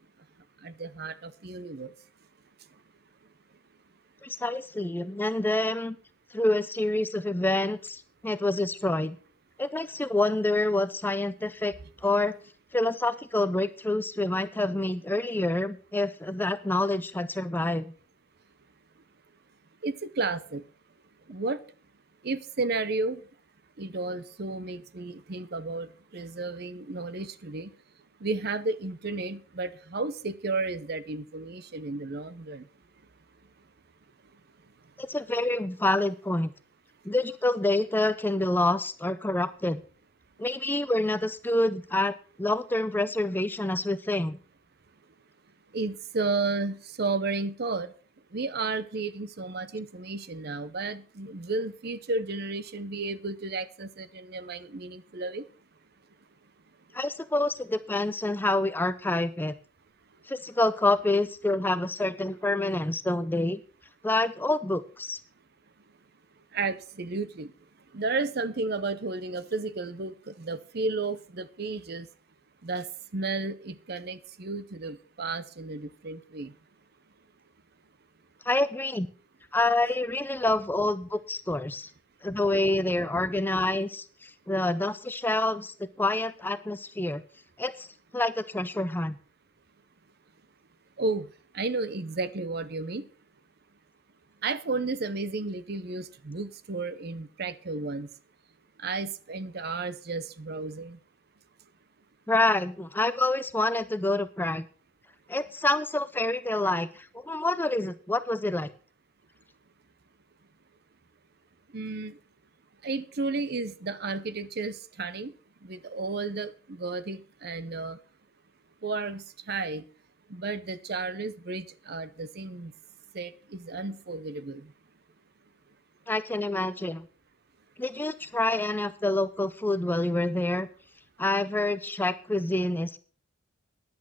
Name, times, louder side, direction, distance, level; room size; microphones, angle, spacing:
voice 1, 0.6-1.9 19.8-20.6 21.3-21.6 22.2-23.2 23.8-27.7 28.2-32.7 45.7-47.9 48.3-55.4 66.5-67.5 67.9-72.1 72.6-72.9 73.1-76.5 91.0-91.3 91.5-93.1 94.4-98.1 98.8-101.0 111.7-112.2 112.8-115.3 115.6-118.0 118.8-119.8 120.3-122.7 123.1-124.7, right 3 dB, 50° right, 0.7 m, -33 dB
voice 2, 4.2-6.0 6.3-9.2 9.6-11.8 12.0-12.4 12.7-17.9 35.0-36.5 37.0-39.8 40.4-44.4 56.9-59.5 60.3-63.6 64.0-65.2 78.4-79.1 79.5-81.9 82.2-87.2 87.6-87.9 88.1-89.2 102.3-104.7 105.3-108.7 126.1-127.1 127.8-130.7 131.2-133.0, left 2 dB, 10° left, 0.5 m, -27 dB
10.5 x 8.5 x 6.1 m
head